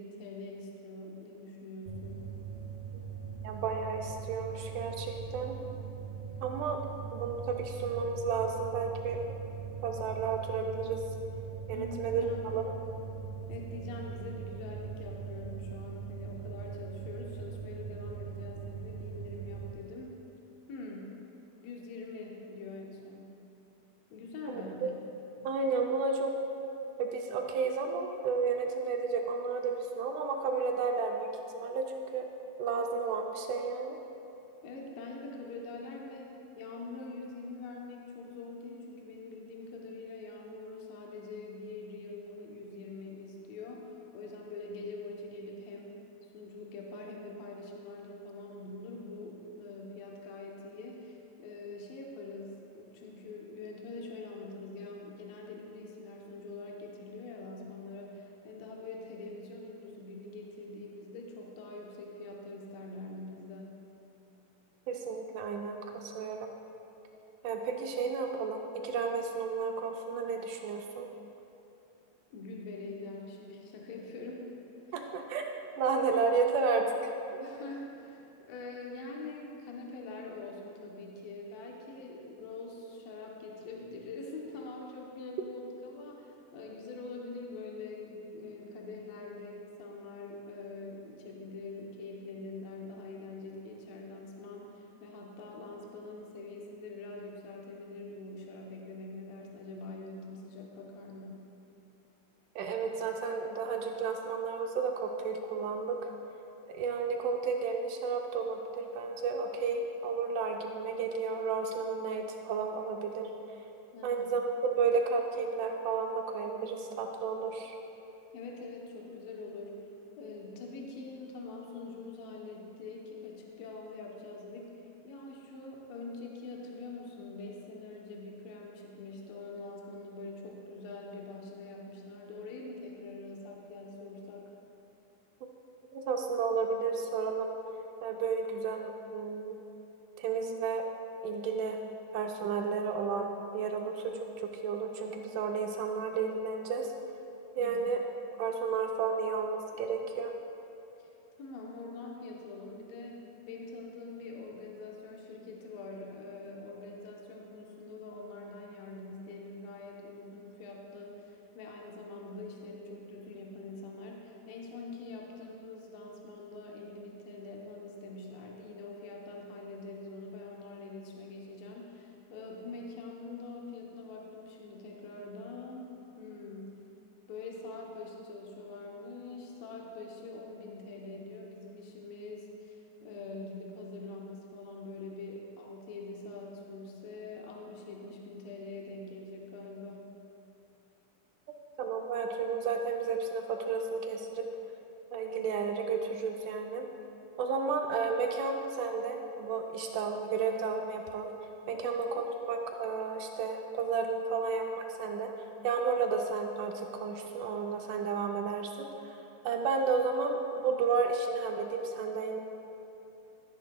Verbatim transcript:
T L istiyorum. Ne düşünüyorsun? Ya bayağı istiyormuş gerçekten. Ama bunu tabii ki sunmamız lazım. Belki bir pazarlığa oturabiliriz. Yönetime de sunalım. Ne diyeceğim, bize bir güzellik yap diyorum şu an. Hani o kadar çalışıyoruz. Çalışmaya da devam edeceğiz dedi. Bir indirim yap dedim. Hmm. yüz yirmi diyor en son. Güzel bence. Aynen, buna çok e, biz okeyiz ama e, yönetim ne diyecek onlara da bir sunalım ama kabul ederler büyük ihtimalle çünkü lazım olan bir şey yani. Evet, bence de kabul ederler ve Yağmur'a yüz yirmi vermek çok zor değil. Çünkü benim bildiğim kadarıyla Yağmur sadece bir yılın yüz yirmi istiyor. O yüzden böyle gece boyunca gelip hem sunuculuk yapar hem de paylaşımlarda falan bulunur. Bu e, fiyat gayet iyi. E, şey yaparız, çünkü yönetime de şöyle anlatırız. Yani genelde ünlü isimler sunucu olarak getiriliyor ya lansmanlara. Yani daha böyle televizyon ünlüsü birini getirdiğimizde çok daha yüksek fiyatlar isterlerdi bizden. Kesinlikle aynen katılıyorum. E, peki şey ne yapalım? İkram ve sunumlar konusunda ne düşünüyorsun? Gül vereyim şimdi. Şaka yapıyorum. Daha neler, yeter artık. Ee, yani kanepeler olsun tabii ki. Belki rose şarap getirebiliriz. Tamam, çok bir yakın olduk ama e, güzel olabilir böyle e, kadehlerde insanlar e, içebilir, keyiflenirler, daha eğlenceli geçer lansman ve hatta lansmanın seviyesini de biraz yükseltebilir bu şarap eklemek. Ne dersin acaba, yönetim sıcak bakar mı? E, evet, zaten daha önceki lansmanlarımızda da kokteyl kullandık. Yani kokteyl yerine şarap da olabilir bence. Okey olurlar gibime geliyor. Rose lemonade falan olabilir. Aynı Evet. zamanda böyle cupcake'ler falan da koyabiliriz. Tatlı olur. Evet evet, çok güzel olur. Ee, tabii ki tamam, sunucumuzu hallettik. Açık bir hava yapacağız dedik. Ya şu önceki hatırlıyor musun? beş sene önce bir krem çıkmıştı. Onun lansmanını böyle çok güzel bir bahçede yapmışlardı. Orayı mı tekrar arasak ya, sorsak? Evet, aslında olabilir. Soralım. E, Böyle güzel, hmm, temiz ve ilgili personelleri olan bir yer olursa çok çok iyi olur. Çünkü biz orada insanlarla ilgileneceğiz. Hı hı. Yani personel falan iyi olması gerekiyor. Tamam, oradan fiyat alalım. Bir de benim tanıdığım bir organizasyon şirketi var. Ee, organizasyon konusunda da onlardan yardım isteyelim. Gayet uygun fiyatlı ve aynı zamanda da işlerini çok düzgün yapan insanlar. En sonki yaptığımız lansmanda elli bin T L falan istemişlerdi. Yine o fiyattan hallederiz onu. Ben onlarla iletişime geçeceğim. Ee, bu mekanın da fiyatına baktım şimdi tekrardan. Hmm. Böyle saat başı çalışıyorlarmış. Saat başı on bin T L diyor. Bizim işimiz e, gidip hazırlanması falan böyle bir altı yedi saat sürse altmış yetmiş bin T L'ye denk gelecek galiba. Tamam, bu yatırımı zaten biz hepsine faturasını kestirip e, ilgili yerlere götürürüz yani. O zaman e, mekan sende. Bu iş dağılımı, görev dağılımı yapalım. Mekanda konuşmak, e, işte pazarlık falan yapmak sende. Yağmur'la da sen artık konuştun, onunla sen devam edersin. E, ben de o zaman bu duvar işini halledeyim senden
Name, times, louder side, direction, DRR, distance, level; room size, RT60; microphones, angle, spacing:
voice 1, 0.0-2.3 11.7-12.4 13.5-20.2 20.7-21.2 21.6-23.3 24.1-25.0 25.4-25.5 34.6-45.9 46.3-63.8 72.3-74.5 74.9-75.1 77.4-101.4 113.9-114.3 118.3-119.7 120.2-134.5 147.6-147.8 151.0-151.1 151.4-176.7 177.3-190.1 201.7-201.9, left 3 dB, 70° left, -1 dB, 1.8 m, -44 dB
sound 1, 1.9-19.7, right 7 dB, 15° right, 1.6 m, -41 dB
voice 2, 3.4-5.6 6.4-6.8 7.1-9.2 9.8-11.0 11.7-12.7 24.5-24.6 25.4-26.3 27.0-32.3 32.6-34.0 64.9-66.5 67.4-71.1 74.9-77.1 102.6-106.1 106.7-113.3 114.0-114.5 114.8-117.7 135.9-137.5 138.0-139.6 140.2-140.9 141.2-141.8 142.1-146.9 147.6-148.0 148.4-150.3 191.8-194.5 195.1-196.9 197.4-201.3 201.7-212.4, right 5 dB, 80° right, 2 dB, 2.0 m, -32 dB
13.0 x 10.5 x 2.3 m, 2.8 s
omnidirectional pair, 3.7 m